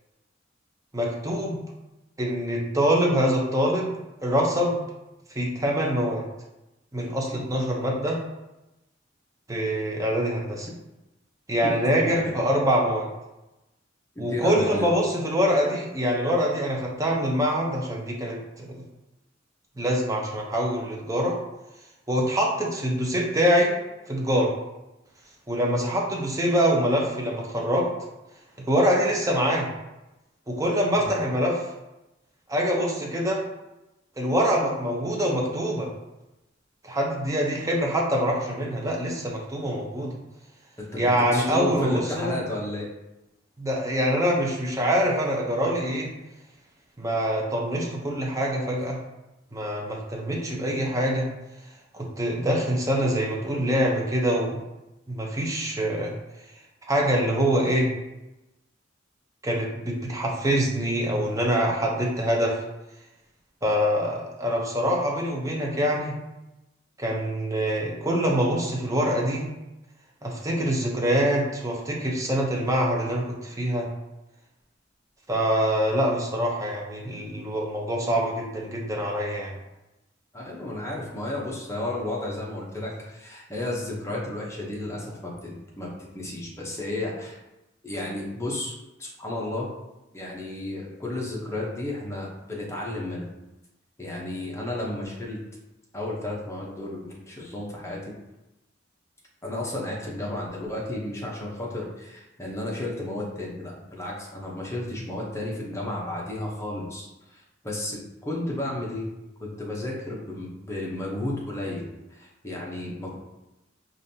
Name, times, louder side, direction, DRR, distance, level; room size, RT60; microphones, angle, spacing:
voice 1, 0.9-1.6 2.2-3.9 4.2-4.8 5.3-6.2 6.9-8.2 9.5-10.7 11.5-13.1 14.2-18.7 19.8-21.4 22.1-23.7 24.1-24.5 25.5-27.9 28.7-29.7 30.5-31.6 32.5-33.4 34.2-35.9 36.8-40.1 41.0-42.4 43.6-46.1 47.0-49.0 49.5-51.3 51.9-54.6 55.1-56.1 56.9-57.9 59.4-62.6 63.6-66.1 67.0-69.5 70.2-73.9 75.3-79.5, equal, 15° right, -2 dB, 0.7 m, -24 dB
voice 2, 12.0-12.3 14.3-14.9 31.0-31.1 40.8-41.0 41.3-42.9 80.3-85.9 86.1-87.4 87.8-88.7 89.0-89.7 90.1-93.3 94.0-95.4 95.9-98.1 99.4-109.1 109.4-111.8 112.1-113.2, left 1 dB, 15° left, -4 dB, 0.8 m, -32 dB
5.0 x 2.6 x 2.8 m, 0.96 s
head